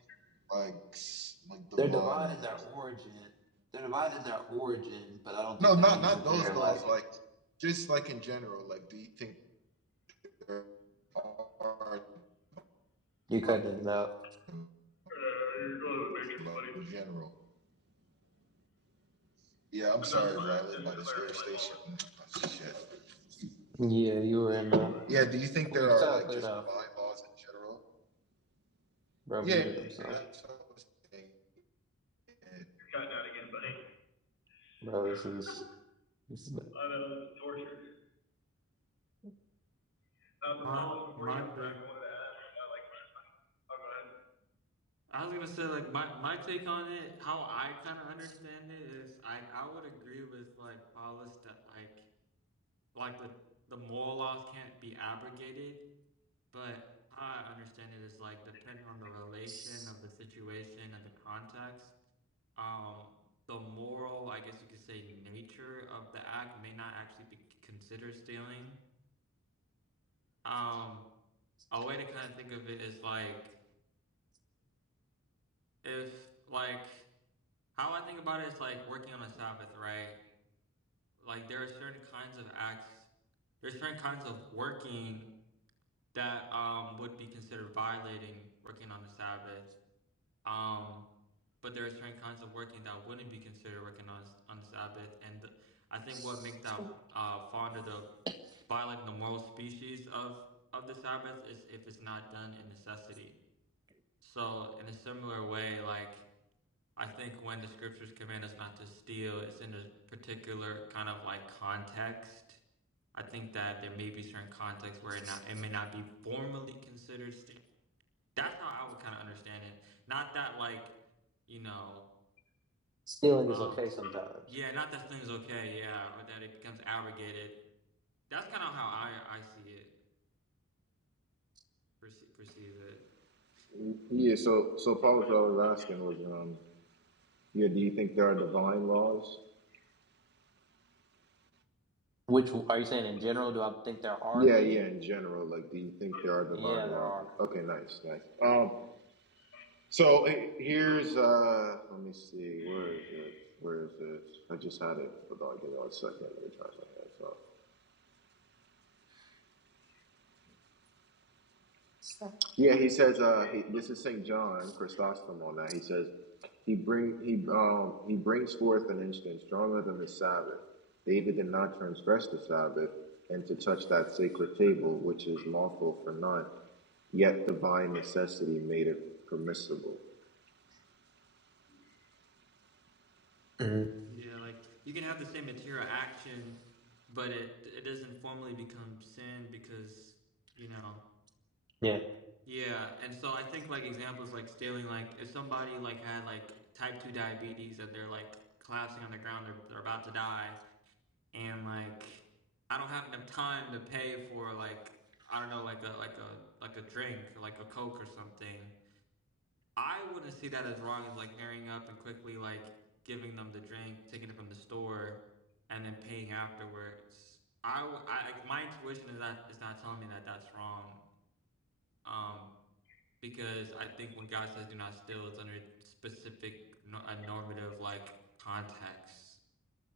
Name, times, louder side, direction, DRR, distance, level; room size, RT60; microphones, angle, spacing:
voice 1, 0.5-2.3 5.6-7.0 7.6-9.3 10.5-10.6 11.1-12.0 13.5-13.6 14.5-14.7 16.5-16.6 16.9-17.3 19.7-22.0 22.3-23.0 23.4-23.5 24.7-26.2 26.7-27.2 27.5-27.8 29.4-29.7 30.0-30.6 31.1-31.3 32.5-32.6 133.7-136.6 137.5-139.4 144.3-148.7 149.9-153.3 153.6-154.2 154.5-157.4 162.6-166.1 166.7-170.6 171.1-172.9 173.3-176.5 177.1-179.0 179.3-180.0, right 2 dB, 55° right, 10 dB, 2.0 m, -31 dB
voice 2, 1.8-3.3 3.7-6.8 13.3-14.1 23.8-24.9 25.7-26.6 29.3-29.7 30.0-30.2 34.8-35.6 36.3-36.6 39.2-39.3 59.5-59.9 96.1-96.3 96.8-96.9 98.3-98.6 115.2-115.4 123.1-124.3 142.3-144.8 146.5-147.3 159.1-159.3 162.0-162.4 164.6-164.7 183.6-183.9 191.8-192.0, right 1 dB, 20° right, 8 dB, 1.5 m, -34 dB
voice 3, 15.1-16.8 20.0-22.1 24.5-24.8 29.5-30.3 32.8-33.8 34.5-35.6 36.7-37.9 40.2-43.2 43.7-44.1 58.5-58.8 124.0-124.2 135.3-135.4 135.8-135.9 146.1-146.3 149.4-149.7 150.9-151.1 152.6-153.5 163.4-163.6 174.4-174.5 175.4-175.5 177.9-178.1 179.5-179.6 181.7-182.1 222.9-223.0, left 3 dB, 60° left, 6 dB, 6.9 m, -42 dB
voice 4, 41.2-41.7 45.1-51.9 52.9-53.3 53.7-55.8 56.5-56.8 57.1-61.9 62.6-63.1 63.5-67.2 67.6-68.8 70.4-71.0 71.7-73.4 75.8-77.0 77.8-80.2 81.2-83.0 83.6-85.2 86.1-89.6 90.4-91.0 91.6-96.9 97.1-98.0 98.7-100.4 100.7-103.3 104.2-106.2 107.0-109.9 110.2-112.6 113.1-117.6 118.4-120.8 121.5-122.0 123.5-123.7 124.5-127.5 128.3-129.9 132.0-133.0 133.6-133.7 184.1-184.6 184.8-186.6 187.1-190.1 190.6-191.0 192.5-196.4 196.7-198.3 198.6-200.6 201.3-202.2 202.7-204.8 205.3-208.7 209.8-212.6 213.0-215.2 215.7-217.4 217.6-221.0 222.0-222.5 223.2-226.5 226.8-228.0 228.4-229.4, right 3 dB, 80° right, 4 dB, 4.6 m, -42 dB
29.0 x 23.5 x 6.8 m, 0.80 s
head